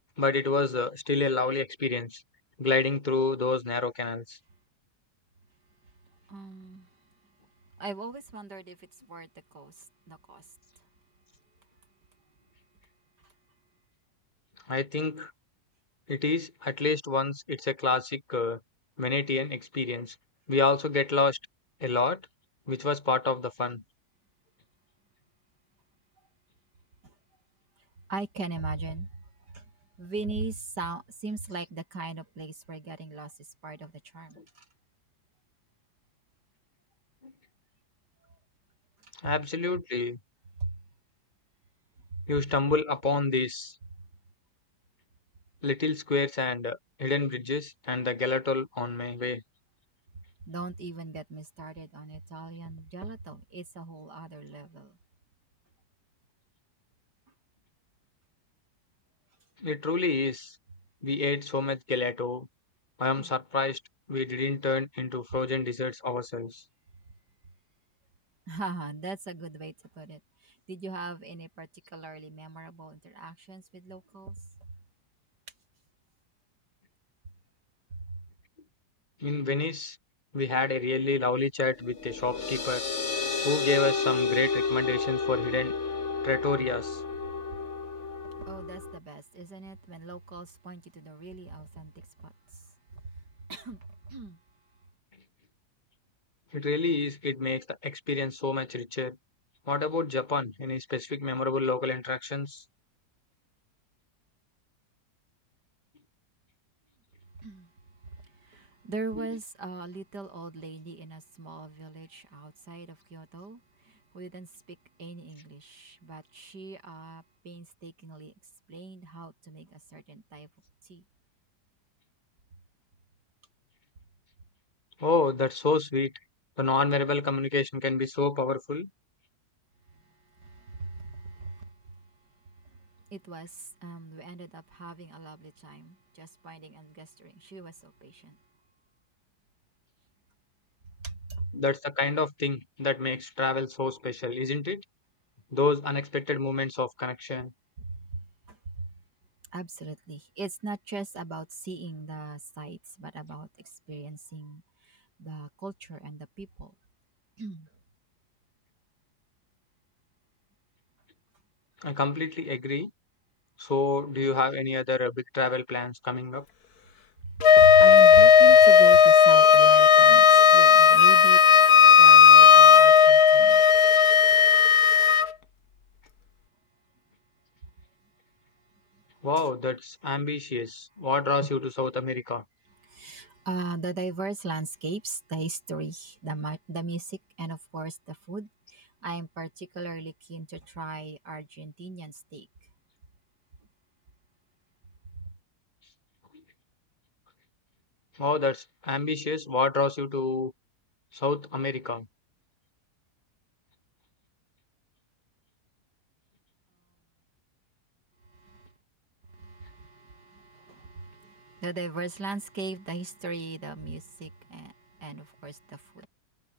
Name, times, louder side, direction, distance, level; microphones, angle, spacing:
voice 1, 0.2-2.2 2.6-4.4 14.7-15.3 16.1-18.6 19.0-20.1 20.5-21.4 21.8-22.2 22.7-23.8 34.4-34.5 37.2-37.3 39.2-40.2 42.3-43.7 45.6-49.4 59.6-60.6 61.0-62.5 63.0-63.8 64.1-66.6 79.2-80.0 80.3-82.8 83.4-85.7 86.2-87.0 96.5-99.2 99.7-102.6 109.2-109.3 125.0-126.1 126.6-128.9 141.5-144.8 145.5-147.5 161.8-162.9 163.6-166.5 179.2-182.4 198.2-200.5 201.1-202.1, left 3 dB, 25° left, 2.1 m, -28 dB
voice 2, 6.3-6.9 7.8-9.3 9.5-9.7 10.1-10.4 28.1-29.1 29.5-29.6 30.0-33.3 33.6-34.4 39.2-39.3 40.6-40.8 42.1-42.4 50.5-54.9 63.2-63.3 68.5-74.4 77.9-78.2 88.4-91.9 92.2-92.3 93.5-94.4 107.4-107.7 108.4-113.6 114.1-118.3 118.7-120.5 120.9-121.0 130.4-131.7 133.1-138.4 141.0-141.5 147.8-148.2 148.5-148.9 149.5-153.5 153.9-154.6 154.9-156.7 157.4-157.7 167.2-171.4 172.0-173.6 181.4-181.5 182.9-192.5 208.3-208.7 209.3-216.1, right 3 dB, 80° right, 5.5 m, -38 dB
sound 1, 81.8-89.0, left 4 dB, 45° left, 2.3 m, -31 dB
Wind instrument woodwind instrument, 167.4-175.3, left 7 dB, 65° left, 1.9 m, -15 dB
omnidirectional pair, 1.8 m